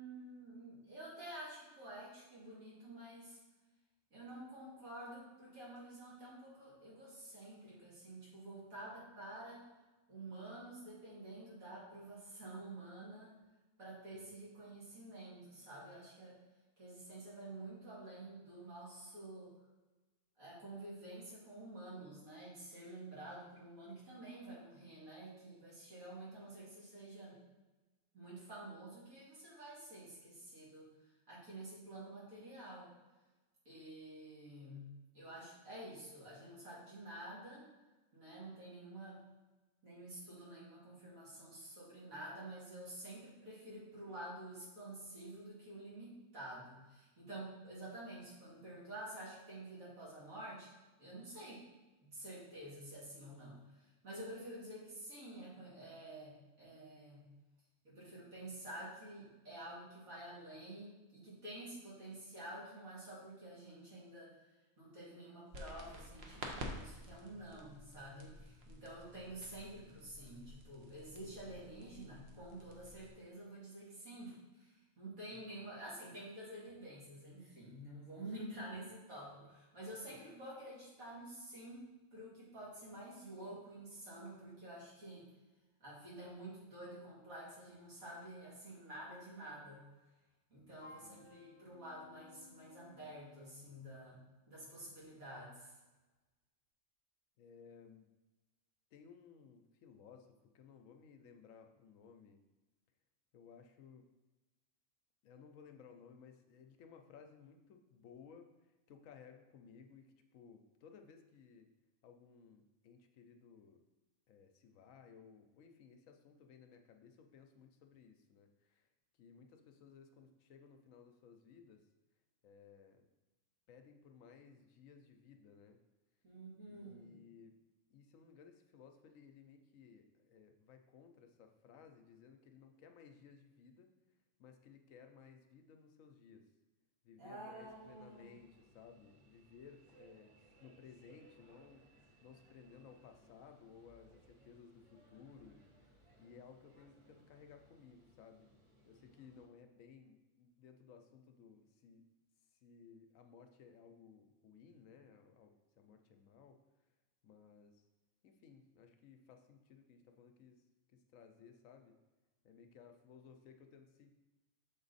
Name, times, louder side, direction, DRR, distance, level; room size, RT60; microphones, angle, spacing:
voice 1, 0.0-3.4 4.1-9.7 10.1-13.3 13.8-16.4 16.8-19.5 20.4-27.4 28.1-30.9 31.3-32.9 33.6-37.7 38.1-39.2 39.8-50.7 51.0-51.7 52.0-57.3 57.8-64.4 64.8-85.3 85.8-89.8 90.5-94.2 94.5-95.8 126.2-127.2 137.1-138.4, right 1 dB, 80° right, -8 dB, 2.9 m, -50 dB
sound 1, 65.5-73.1, right 1 dB, 55° right, 1.0 m, -51 dB
voice 2, 75.3-75.6 76.7-76.8 78.5-78.8 80.1-80.2 90.8-91.2 97.4-98.1 98.9-102.4 103.3-104.0 105.2-111.7 112.0-113.8 114.3-118.9 119.2-121.9 122.4-123.1 123.7-125.8 126.7-127.6 127.9-133.9 134.4-136.5 137.0-140.3 140.6-141.9 142.2-148.5 148.9-152.0 152.6-156.6 157.2-157.9 158.2-161.9 162.4-164.1, left 6 dB, 75° left, 6 dB, 1.0 m, -59 dB
Wind instrument woodwind instrument, 90.8-93.6, left 4 dB, 45° left, 0.7 m, -60 dB
sound 2, 137.6-149.5, right 1 dB, 25° right, 0.8 m, -67 dB
7.1 x 4.0 x 4.0 m, 1.1 s
omnidirectional pair, 1.4 m